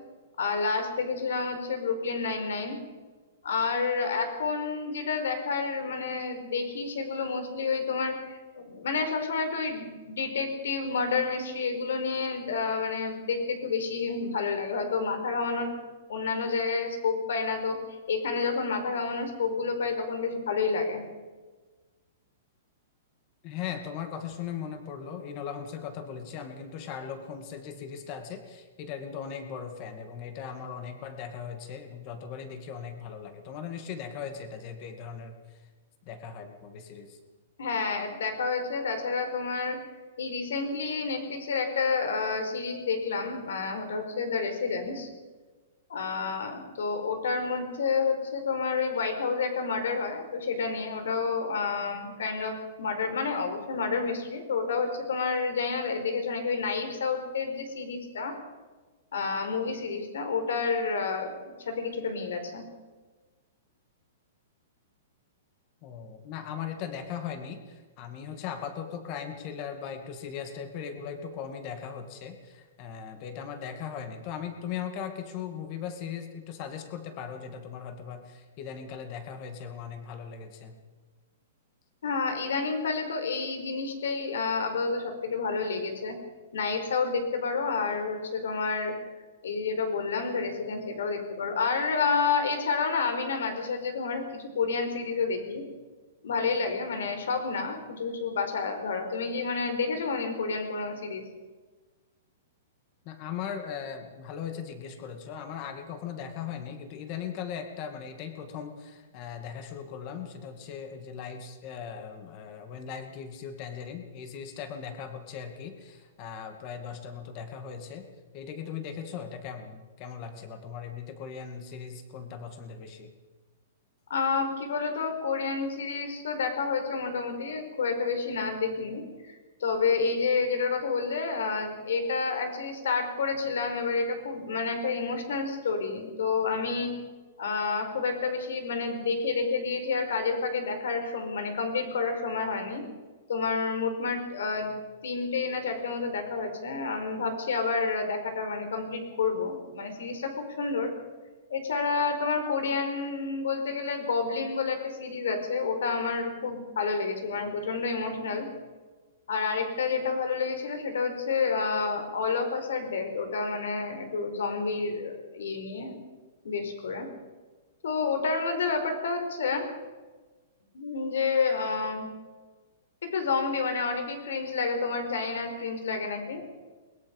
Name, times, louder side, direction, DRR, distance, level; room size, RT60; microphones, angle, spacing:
voice 1, 0.4-2.8 3.4-15.7 16.1-17.8 18.1-21.0 37.6-39.8 40.2-45.1 45.9-58.3 59.1-61.3 61.7-62.6 82.0-86.1 86.5-88.9 89.4-95.6 96.2-101.2 124.1-136.9 137.4-142.8 143.3-144.7 145.0-150.9 151.5-158.5 159.3-166.0 166.4-167.1 167.8-169.6 170.7-172.1 173.0-176.4, left 4 dB, 85° left, 6 dB, 5.0 m, -29 dB
voice 2, 23.4-35.6 36.1-37.2 65.8-80.8 103.1-118.0 118.3-123.1, left 7 dB, 25° left, 7 dB, 2.2 m, -39 dB
22.0 x 21.5 x 5.5 m, 1.3 s
hypercardioid pair, 175°, 0 cm